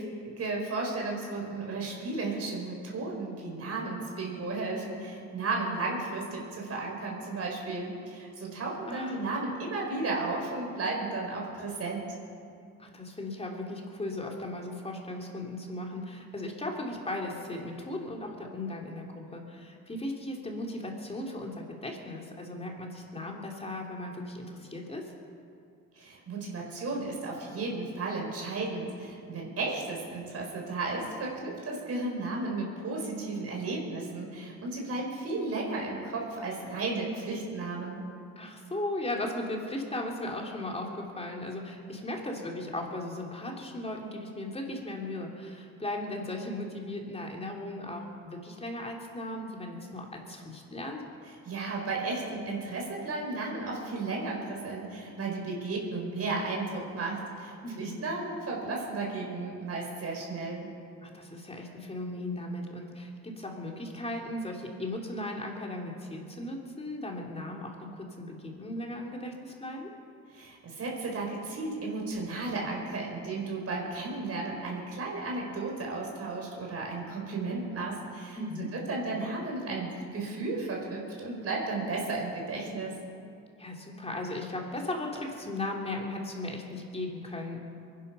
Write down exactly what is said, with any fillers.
Ge Vorstellungsrunden oder spielerische Methoden wie Namensbingo helfen, Namen langfristig zu verankern zum Beispiel. So tauchen dann die Namen immer wieder auf und bleiben dann auch präsent. Ach, das finde ich ja wirklich cool, so öfter mal so Vorstellungsrunden zu machen. Also ich glaube wirklich beides zählt, Methoden und auch der Umgang in der Gruppe. Wie wichtig ist denn Motivation für unser Gedächtnis? Also merkt man sich Namen besser, wenn man wirklich interessiert ist? Motivation ist auf jeden Fall entscheidend. Wenn echtes Interesse da ist, verknüpft das Gehirn Namen mit positiven Erlebnissen und sie bleiben viel länger im Kopf als reine Pflichtnamen. Ach so, ja, das mit den Pflichtnamen ist mir auch schon mal aufgefallen. Also ich merke das wirklich auch, bei so sympathischen Leuten gebe ich mir wirklich mehr Mühe. Bleiben denn solche motivierten Erinnerungen auch wirklich länger als Namen, die man jetzt nur als Pflicht lernt? Ja, bei echtem Interesse bleiben Namen oft viel länger präsent, weil die Begegnung mehr Eindruck macht. Pflichtnamen verblassen dagegen meist sehr schnell. Ach, das ist ja echt ein Phänomen damit. Und gibt es auch Möglichkeiten, solche emotionalen Anker dann gezielt zu nutzen, damit Namen auch nach kurzen Begegnungen länger im Gedächtnis bleiben? Setze da gezielt emotionale Anker, indem du beim Kennenlernen eine kleine Anekdote austauscht oder ein Kompliment machst. So Mhm. wird dann der Name mit einem Gefühl verknüpft und bleibt dann besser im Gedächtnis. Ja, super. Also ich glaube, bessere Tricks zum Namen merken hättest du mir echt nicht geben können.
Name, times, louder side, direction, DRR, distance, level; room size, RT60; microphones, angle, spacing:
voice 1, 0.0-12.0 25.9-38.0 51.4-60.7 70.3-78.4 78.9-82.9, right 3 dB, 55° right, -1 dB, 4.7 m, -34 dB
voice 2, 8.9-9.2 12.8-25.1 38.4-51.0 57.6-57.9 61.0-69.9 78.4-78.7 83.6-87.6, left 1 dB, 20° left, 0 dB, 3.1 m, -37 dB
23.5 x 10.5 x 5.7 m, 2.4 s
cardioid pair, 90°, 30 cm